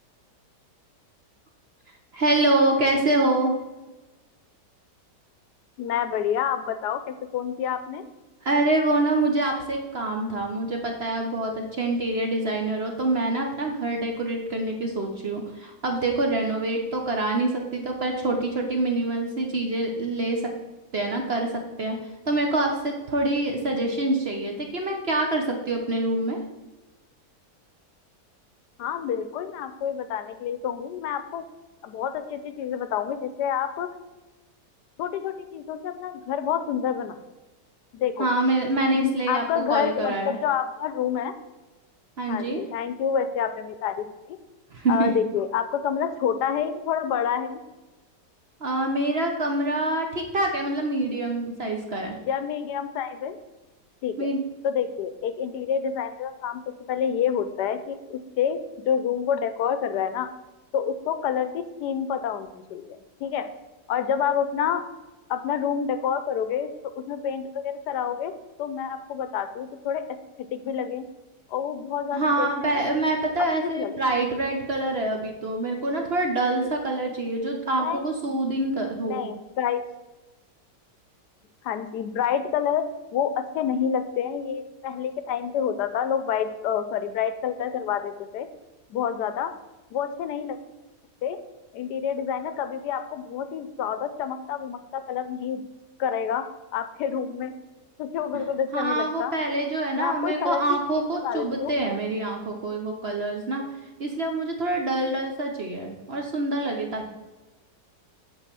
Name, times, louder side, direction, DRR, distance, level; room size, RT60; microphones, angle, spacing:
voice 1, 2.1-3.5 8.4-20.5 20.9-21.5 21.8-22.0 22.3-26.4 38.2-40.4 42.2-42.6 44.7-45.1 48.6-52.2 54.2-54.4 72.1-79.3 98.7-103.6 104.0-107.1, right 2 dB, 45° right, 2 dB, 0.9 m, -26 dB
voice 2, 5.8-8.0 28.8-31.4 31.8-33.9 35.0-37.1 37.9-38.3 38.9-41.3 42.3-44.4 44.9-47.6 52.2-53.4 54.0-54.3 54.6-58.6 58.9-60.3 60.7-63.5 63.9-64.8 65.3-66.7 67.0-70.0 70.5-71.0 71.5-72.8 73.6-73.9 77.7-78.0 79.0-79.8 81.6-82.8 83.1-88.5 88.9-89.5 89.9-90.6 91.2-91.4 91.7-95.6 96.0-96.4 96.7-97.5 98.0-99.4 100.0-100.6 101.0-101.7, left 8 dB, 75° left, 10 dB, 1.2 m, -28 dB
8.3 x 3.9 x 6.8 m, 1.1 s
omnidirectional pair, 1.9 m